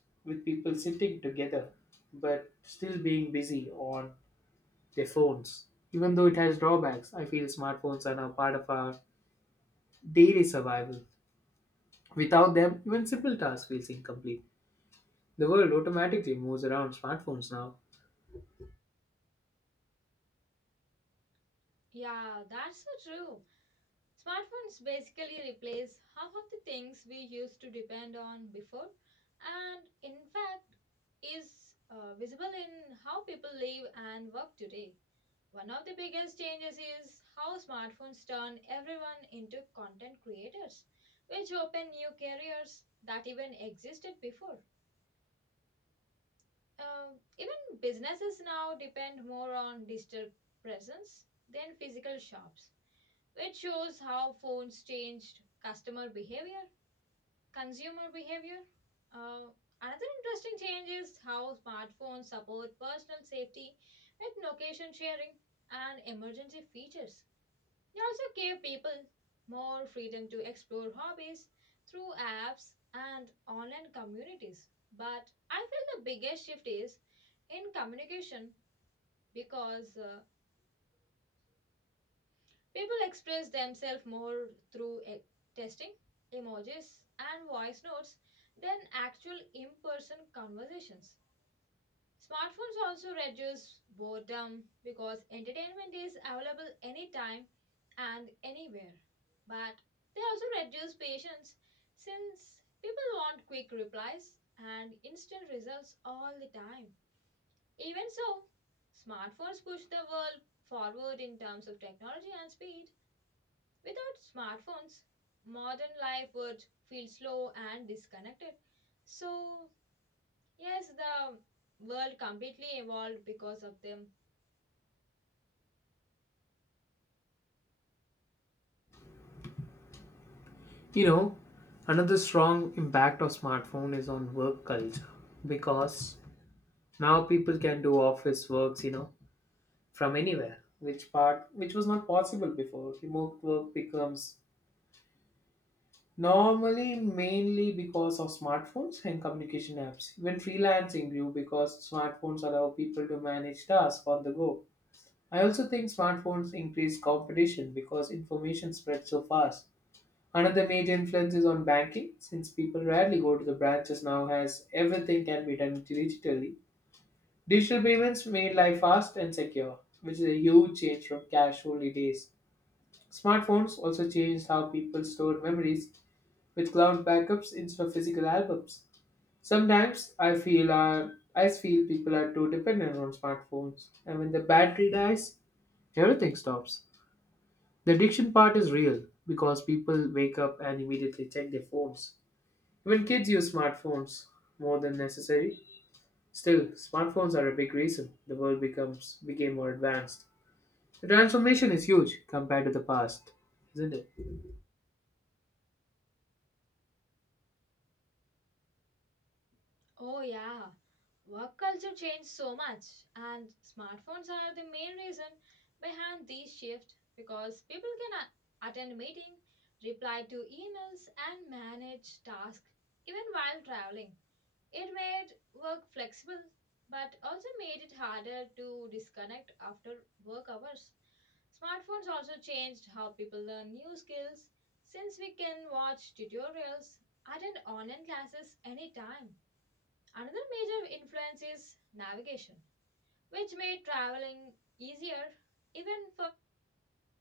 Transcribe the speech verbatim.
with people sitting together but still being busy on their phones. Even though it has drawbacks, I feel smartphones are now part of our daily survival. Without them, even simple tasks feels incomplete. The world automatically moves around smartphones now. Yeah, that's so true. Smartphones basically replace half of the things we used to depend on before, and in fact, is uh, visible in how people live and work today. One of the biggest changes is how smartphones turn everyone into content creators, which open new careers that even existed before. Uh, even businesses now depend more on digital presence than physical shops, which shows how phones changed customer behavior, consumer behavior. Uh, Another interesting change is how smartphones support personal safety with location sharing and emergency features. They also give people more freedom to explore hobbies through apps and online communities. But I feel the biggest shift is in communication because uh, people express themselves more through e- testing, emojis, and voice notes than actual in person conversations. Smartphones also reduce boredom because entertainment is available anytime and anywhere. But they also reduce patience since people want quick replies and instant results all the time. Even so, smartphones push the world forward in terms of technology and speed. Without smartphones, modern life would feel slow and disconnected. So, yes, the world completely evolved because of them. You know, another strong impact of smartphone is on work culture because now people can do office works, you know, from anywhere, which part which was not possible before. Remote work becomes normally mainly because of smartphones and communication apps. Even freelancing grew because smartphones allow people to manage tasks on the go. I also think smartphones increase competition because information spreads so fast. Another major influence is on banking, since people rarely go to the branches now as everything can be done digitally. Digital payments made life fast and secure, which is a huge change from cash only days. Smartphones also changed how people store memories with cloud backups instead of physical albums. Sometimes I feel our I feel people are too dependent on smartphones, and when the battery dies, everything stops. The addiction part is real because people wake up and immediately check their phones. Even kids use smartphones more than necessary. Still, smartphones are a big reason the world becomes became more advanced. The transformation is huge compared to the past, isn't it? Oh, yeah. Work culture changed so much, and smartphones are the main reason behind this shift because people can a- attend meeting, reply to emails, and manage tasks even while traveling. It made work flexible, but also made it harder to disconnect after work hours. Smartphones also changed how people learn new skills since we can watch tutorials, attend online classes anytime. Another major influence is navigation, which made traveling easier even for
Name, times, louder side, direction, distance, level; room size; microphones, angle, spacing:
voice 1, 0.3-1.7 2.1-4.1 5.0-5.6 5.9-9.0 10.0-11.0 12.1-14.4 15.4-17.7 129.4-129.7 130.7-131.4 131.8-135.1 135.4-136.1 137.0-139.1 140.0-140.6 140.8-144.3 146.2-154.6 155.3-159.6 160.3-166.6 167.5-169.8 170.0-172.2 173.1-175.8 176.6-178.8 179.4-183.7 184.1-185.3 185.9-186.8 187.9-192.1 192.9-194.2 194.6-195.8 196.3-200.2 201.0-203.2 203.8-204.5, left 2 dB, 15° left, 0.4 m, -29 dB
voice 2, 21.9-23.4 24.2-28.9 29.4-30.6 31.2-34.9 35.5-44.6 46.8-50.3 50.6-51.2 51.5-52.7 53.3-56.7 57.5-58.6 59.1-59.5 59.8-65.3 65.7-67.2 67.9-69.1 69.5-71.4 71.9-74.6 74.9-75.2 75.5-78.5 79.3-80.2 82.7-85.2 85.6-85.9 86.3-91.1 92.3-97.4 98.0-99.0 99.5-99.7 100.1-101.5 102.0-102.5 102.8-104.3 104.6-106.9 107.8-108.4 108.9-110.4 110.7-112.9 113.8-115.0 115.4-116.6 116.9-118.5 119.1-119.7 120.6-121.4 121.8-124.1 210.0-210.7 211.2-216.8 217.3-218.3 218.6-219.4 219.8-222.6 223.1-224.1 224.7-226.5 226.9-230.9 231.6-234.4 234.9-236.9 237.2-239.3 240.1-242.6 243.3-244.5 244.8-245.4 245.7-246.3, equal, 80° right, 1.4 m, -42 dB
3.2 x 2.5 x 2.6 m
head